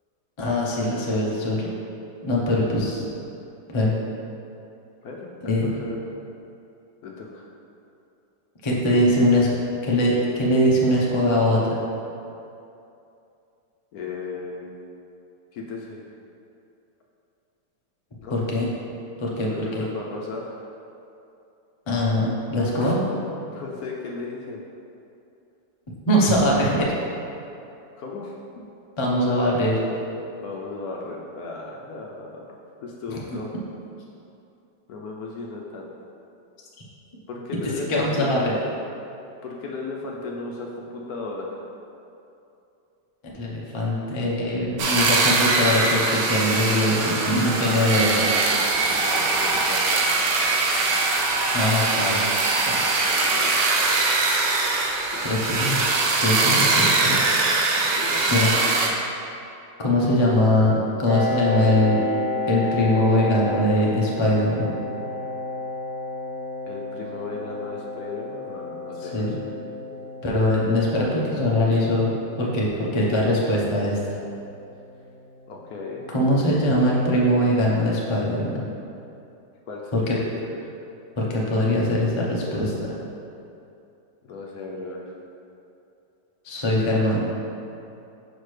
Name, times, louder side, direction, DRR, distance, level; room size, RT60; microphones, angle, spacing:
voice 1, 0.4-1.7 2.2-3.0 3.7-3.9 5.4-5.7 8.6-9.5 9.8-11.8 18.3-18.7 19.2-19.8 21.9-23.0 26.1-26.9 29.0-29.8 33.3-33.4 37.9-38.5 43.2-48.3 51.5-52.2 52.6-52.8 55.3-55.8 56.2-57.2 58.3-58.5 59.8-62.0 62.5-64.7 69.0-69.4 70.2-74.0 76.1-78.6 81.2-82.7 86.4-87.3, left 1 dB, 35° left, -4 dB, 0.4 m, -22 dB
voice 2, 2.5-2.8 5.0-6.0 7.0-7.4 13.9-14.7 15.5-16.0 18.2-18.4 19.5-20.5 22.7-22.9 23.5-24.6 28.0-28.4 30.4-32.4 32.8-33.5 34.9-35.9 37.3-38.5 39.4-41.6 48.7-50.1 53.3-54.0 55.1-55.6 58.0-59.0 66.7-69.5 75.5-76.0 79.7-80.3 80.6-80.7 84.3-85.2, left 3 dB, 70° left, -2 dB, 1.0 m, -36 dB
sound 1, 44.8-58.9, right 3 dB, 75° right, 1.3 m, -22 dB
Piano, 61.1-76.4, left 2 dB, 55° right, 1.4 m, -32 dB
6.4 x 5.0 x 3.2 m, 2.7 s
omnidirectional pair, 1.9 m